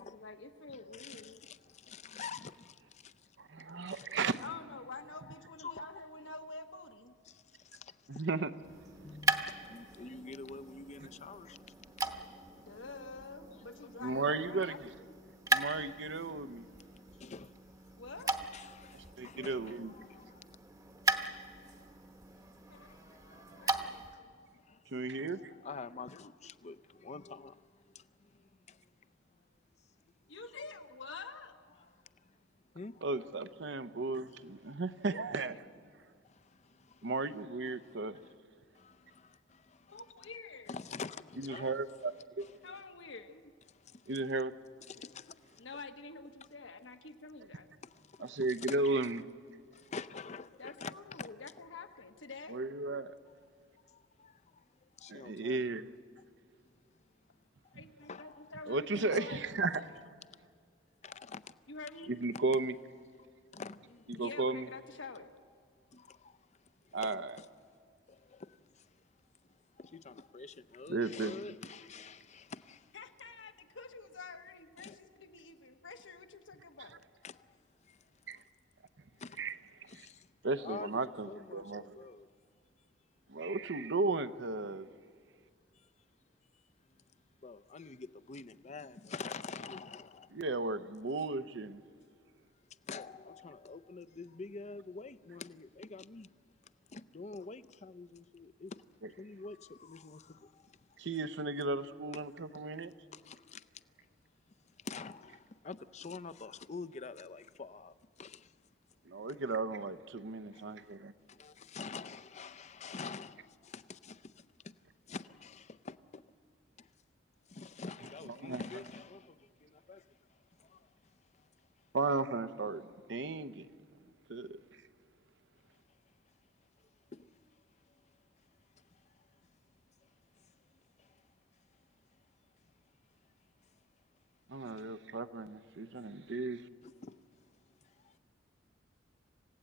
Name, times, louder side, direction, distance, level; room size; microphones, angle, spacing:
voice 1, 0.0-1.4 4.4-7.2 12.5-14.8 17.9-18.5 22.7-23.3 23.5-24.3 24.7-24.8 30.3-31.6 35.1-35.6 39.9-40.7 42.6-43.5 45.6-47.7 50.6-52.6 57.7-59.6 61.7-62.1 64.1-65.3 72.9-77.0, left 3 dB, 80° left, 1.3 m, -48 dB
voice 2, 0.9-1.6 1.9-2.7 3.0-3.1 3.9-4.1 5.3-5.8 8.1-8.2 9.0-11.6 13.0-13.1 16.2-16.3 17.2-17.5 18.5-19.0 19.2-20.2 23.3-23.7 25.1-27.5 32.8-32.9 37.7-37.8 38.8-38.9 40.7-41.9 42.4-42.5 44.9-45.2 45.7-45.8 48.6-48.9 49.9-51.3 54.2-54.3 55.0-55.6 58.1-58.4 59.0-59.2 59.9-60.0 61.0-61.4 62.0-62.1 62.3-62.4 63.5-63.8 65.9-66.2 67.0-67.5 68.3-68.5 69.8-72.8 74.8-75.0 77.2-77.3 79.2-79.4 79.9-80.1 80.6-81.0 81.3-82.3 87.4-90.3 92.9-96.3 96.9-98.8 99.2-100.4 103.1-103.6 104.9-105.4 105.6-107.9 108.2-108.4 111.4-114.2 115.1-115.9 117.5-119.3 119.9-120.0 136.8-137.1, left 4 dB, 40° left, 0.5 m, -46 dB
voice 3, 3.4-4.4 8.1-8.5 14.0-14.7 15.5-16.6 19.2-19.9 24.9-25.5 33.0-35.5 37.0-38.2 41.4-42.4 44.1-44.5 48.3-49.2 52.5-53.1 55.1-55.9 58.7-60.0 62.1-62.7 64.2-64.7 66.9-67.3 70.9-71.3 78.3-78.4 79.4-79.5 80.4-82.0 83.3-84.9 90.3-91.8 101.0-102.9 109.1-111.1 118.4-118.6 121.9-123.7 124.3-124.6 134.5-136.6, right 3 dB, 70° right, 0.8 m, -35 dB
sound 1, 8.6-24.2, right 2 dB, 20° right, 1.0 m, -39 dB
28.0 x 16.5 x 9.0 m
head